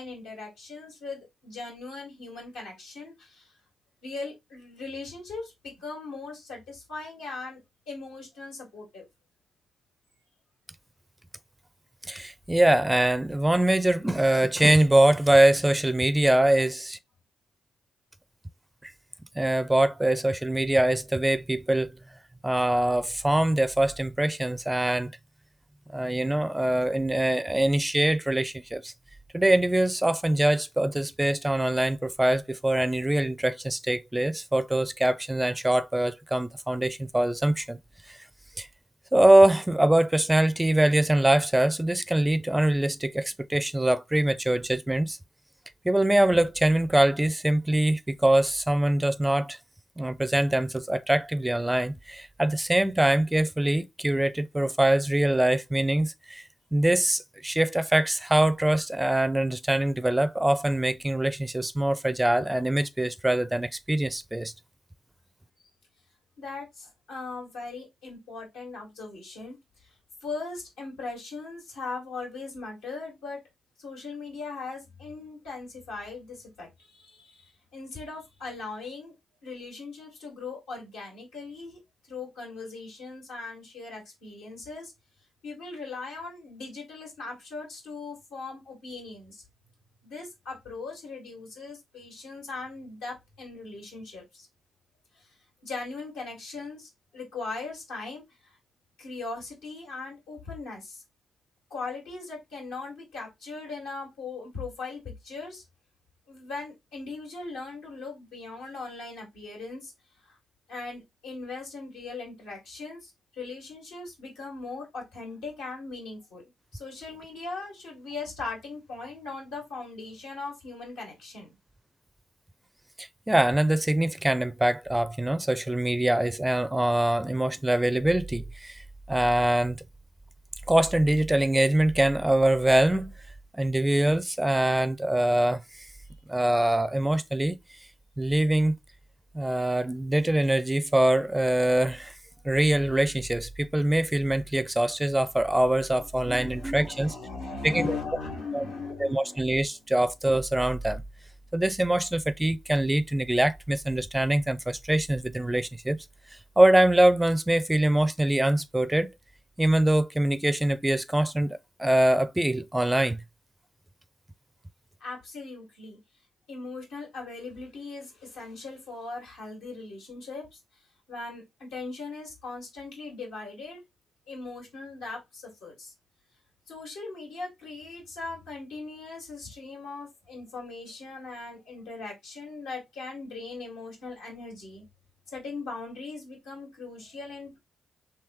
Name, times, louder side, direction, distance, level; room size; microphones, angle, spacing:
voice 1, 0.0-3.5 4.0-7.6 7.9-9.0 65.6-65.7 66.4-70.0 70.2-73.4 73.8-79.1 79.4-81.8 82.1-84.9 85.4-89.4 90.0-94.5 95.1-95.3 95.6-98.6 99.0-101.0 101.7-105.6 106.3-109.9 110.2-110.4 110.7-116.4 116.7-121.5 136.0-136.1 145.9-149.4 165.0-166.0 166.5-170.6 171.1-173.8 174.3-175.9 176.7-184.8 185.3-187.6, left 3 dB, 90° left, 1.9 m, -39 dB
voice 2, 12.1-17.0 18.8-18.9 19.4-21.9 22.4-25.1 25.9-28.9 29.3-37.8 38.1-38.3 38.6-38.7 39.1-45.2 45.8-49.6 50.0-64.5 123.0-129.8 130.7-133.1 133.5-135.9 136.3-137.6 138.2-138.8 139.3-142.1 142.4-147.1 147.6-148.0 148.5-148.6 149.0-151.0 151.5-156.0 156.3-159.1 159.6-163.2, right 1 dB, 15° right, 0.4 m, -23 dB
3.5 x 2.8 x 3.0 m
supercardioid pair, 45°, 0 cm